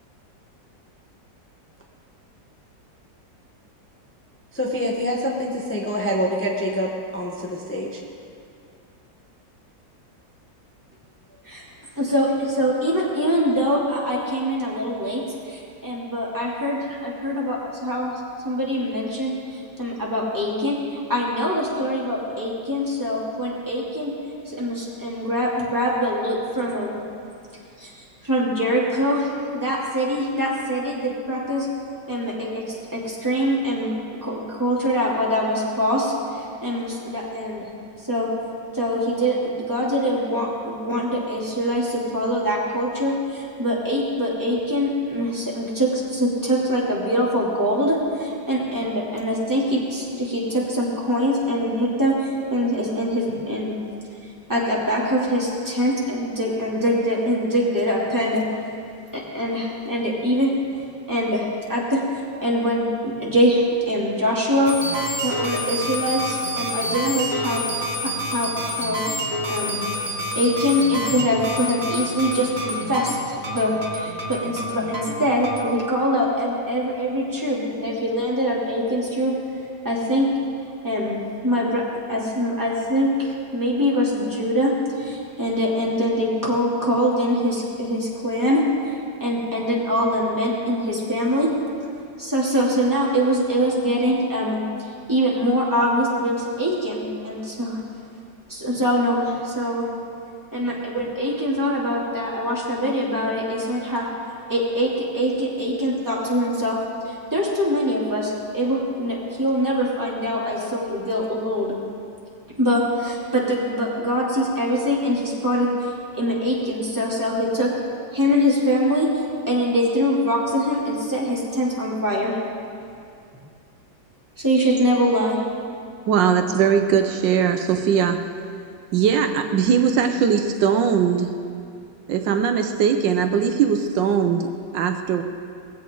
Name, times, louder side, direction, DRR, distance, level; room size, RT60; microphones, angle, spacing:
voice 1, 4.5-8.0, equal, 10° left, -2 dB, 1.0 m, -26 dB
voice 2, 12.0-15.2 15.5-18.1 18.4-19.3 19.8-24.1 24.4-27.0 27.8-27.9 28.2-31.7 32.1-33.9 34.2-37.7 38.1-38.3 38.7-53.8 54.5-58.4 59.1-60.5 61.1-62.0 62.4-64.7 65.2-69.2 69.5-69.8 70.3-79.3 79.8-80.3 80.8-81.8 82.1-84.7 85.0-91.5 92.2-94.6 95.1-97.8 98.5-99.9 100.5-104.1 104.5-106.8 107.1-111.7 112.6-117.7 118.1-119.1 119.5-122.3 124.4-125.4, equal, 10° right, -6 dB, 3.0 m, -23 dB
sound 1, 64.7-75.7, equal, 35° right, 1.6 m, -28 dB
voice 3, 126.1-128.2 128.9-131.3 132.1-135.2, right 7 dB, 80° right, 6 dB, 1.5 m, -20 dB
20.0 x 15.5 x 3.9 m, 2.4 s
omnidirectional pair, 1.9 m